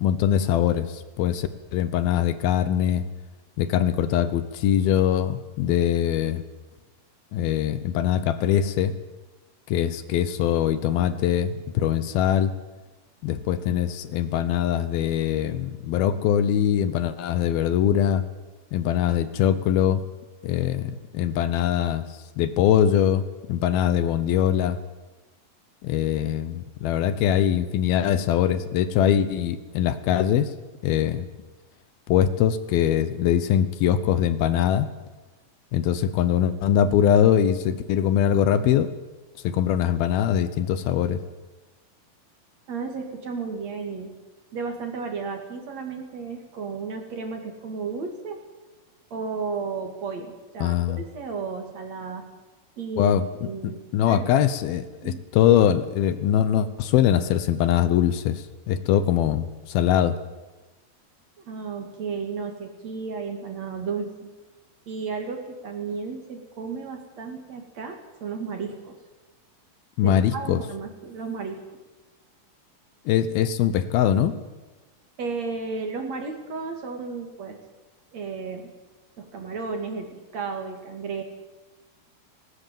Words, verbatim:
un montón de sabores. Puede ser empanadas de carne, de carne cortada a cuchillo, de eh, empanada caprese, que es queso y tomate provenzal. Después tenés empanadas de brócoli, empanadas de verdura, empanadas de choclo, eh, empanadas de pollo, empanadas de bondiola. Eh, la verdad que hay infinidad de sabores. De hecho, hay en las calles eh, puestos que le dicen kioscos de empanada. Entonces, cuando uno anda apurado y se quiere comer algo rápido, se compra unas empanadas de distintos sabores. Ah, se escucha muy bien y de bastante variedad. Aquí solamente es con una crema que es como dulce o pollo, o sea, Ah, dulce o salada. Y wow. No, hay- acá es, eh, es todo, eh, no, no suelen hacerse empanadas dulces, es todo como salado. ah, ok, no, si aquí hay empanadas dulces. Y algo que también se come bastante acá son los mariscos. Pescado, pero Mariscos, más los mariscos. es, es un pescado, ¿no? Eh, los mariscos son, pues, eh, los camarones, el pescado, el cangrejo.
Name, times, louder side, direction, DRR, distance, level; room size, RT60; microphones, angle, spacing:
voice 1, 0.0-3.0 3.6-6.4 7.3-8.9 9.7-12.5 13.2-18.2 18.7-20.0 20.4-22.0 22.4-24.8 25.8-30.5 30.8-31.3 32.1-34.9 35.7-38.9 39.4-41.2 50.6-51.0 53.0-53.5 53.9-60.2 70.0-70.6 73.1-74.3, left 10 dB, 75° left, 13 dB, 2.7 m, -22 dB
voice 2, 42.7-44.1 44.5-48.4 49.1-52.3 52.8-53.1 53.4-53.8 54.1-54.4 55.0-55.2 61.4-64.3 64.9-69.0 70.0-71.6 75.2-77.6 78.1-78.7 79.2-81.2, right 5 dB, 45° right, 4 dB, 3.2 m, -33 dB
19.0 x 18.0 x 9.2 m, 1.2 s
omnidirectional pair, 4.5 m